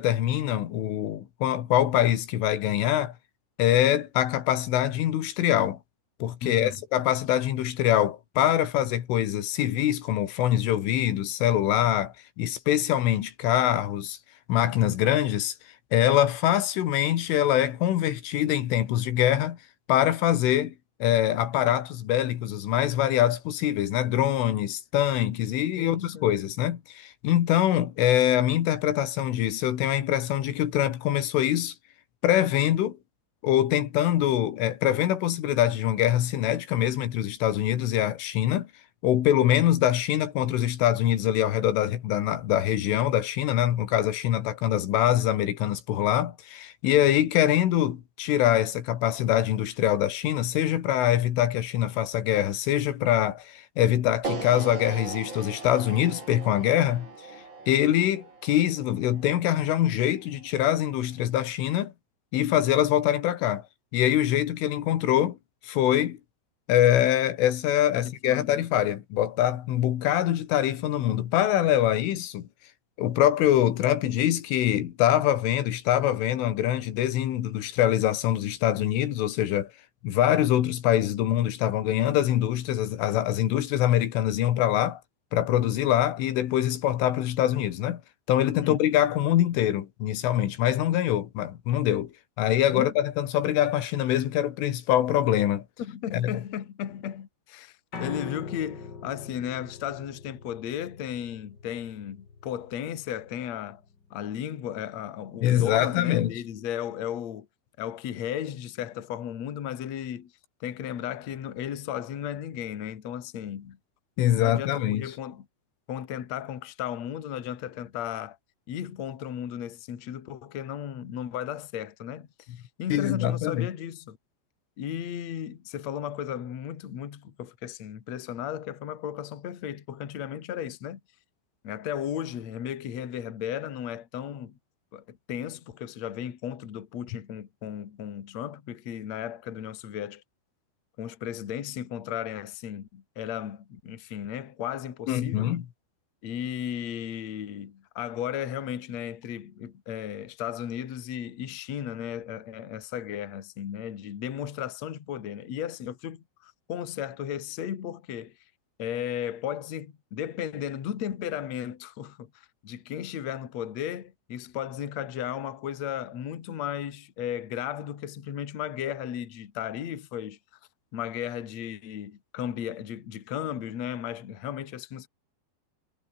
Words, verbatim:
determinam o, qual, qual país que vai ganhar é a capacidade industrial, porque Uhum. essa capacidade industrial para fazer coisas civis, como fones de ouvido, celular, especialmente carros, máquinas grandes, ela facilmente ela é convertida em tempos de guerra para fazer eh, aparatos bélicos os mais variados possíveis, né? Drones, tanques e outras coisas, né? Então, é, a minha interpretação disso, eu tenho a impressão de que o Trump começou isso prevendo ou tentando, é, prevendo a possibilidade de uma guerra cinética mesmo entre os Estados Unidos e a China, ou pelo menos da China contra os Estados Unidos ali ao redor da, da, na- da região da China, né? No caso, a China atacando as bases americanas por lá. E aí, querendo tirar essa capacidade industrial da China, seja para evitar que a China faça guerra, seja para evitar que, caso a guerra exista, os Estados Unidos percam a guerra, ele quis, eu tenho que arranjar um jeito de tirar as indústrias da China e fazê-las voltarem para cá. E aí o jeito que ele encontrou foi é, essa, essa guerra tarifária, botar um bocado de tarifa no mundo. Paralelo a isso, o próprio Trump diz que estava havendo, estava havendo uma grande desindustrialização dos Estados Unidos, ou seja, vários outros países do mundo estavam ganhando as indústrias, as, as, as indústrias americanas iam para lá para produzir lá e depois exportar para os Estados Unidos, né? Então ele tentou brigar com o mundo inteiro inicialmente, mas não ganhou, mas não deu. Aí agora está tentando só brigar com a China mesmo, que era o principal problema. Ele viu que, assim, né, os Estados Unidos têm poder, tem, tem potência, tem a, a língua, é, a- a- o dólar, né, Exatamente. deles é o, é o, é o que rege, de certa forma, o mundo, mas ele tem que lembrar que no- ele sozinho não é ninguém, né? Então, assim, não adianta correr Exatamente. com, com tentar conquistar o mundo, não adianta tentar ir contra o mundo nesse sentido, porque não, não vai dar certo, né? E interessante, eu não sabia Exatamente. disso. E você falou uma coisa muito, muito que eu fiquei assim impressionado, que foi uma colocação perfeita, porque antigamente era isso, né? Até hoje é meio que reverbera, não é tão tenso, porque você já vê encontro do Putin com, com, com o Trump, porque na época da União Soviética, com os presidentes se encontrarem assim, era, enfim, né, quase impossível. Uhum. E agora é realmente, né, entre é, Estados Unidos e, e China, né, é- é- essa guerra, assim, né, de demonstração de poder, né? E assim, eu fico com um certo receio porque é, pode, se- dependendo do temperamento de quem estiver no poder, isso pode desencadear uma coisa muito mais é, grave do que simplesmente uma guerra ali de tarifas, uma guerra de, cambia, de, de câmbios, né? Mas realmente, assim,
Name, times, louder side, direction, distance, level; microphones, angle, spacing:
voice 1, 0.0-3.1 3.6-5.8 6.2-14.2 14.5-15.5 15.9-19.6 19.9-20.7 21.0-31.7 32.2-33.0 33.4-38.7 39.0-57.1 57.7-61.9 62.3-63.6 63.9-65.4 65.6-66.2 66.7-72.5 73.0-79.7 80.0-85.0 85.3-88.0 88.3-92.1 92.4-95.6 96.1-96.4 105.4-106.3 114.2-115.1 122.9-123.7 145.1-145.6, left 12 dB, 85° left, 4.6 m, -24 dB
voice 2, 6.4-6.8 25.7-26.3 67.9-68.6 88.6-88.8 92.7-92.9 95.8-103.8 104.1-107.5 107.8-110.3 110.6-113.8 114.3-115.5 115.9-118.4 118.7-122.5 122.8-124.2 124.8-131.0 131.6-134.6 134.9-140.2 141.0-145.5 146.2-158.3 158.8-170.4 170.9-175.1, left 10 dB, 50° left, 2.5 m, -35 dB
sound 1, 54.2-60.4, right 4 dB, 25° right, 4.2 m, -39 dB
Piano, 97.9-104.1, left 5 dB, 30° left, 2.1 m, -43 dB
omnidirectional pair, 5.5 m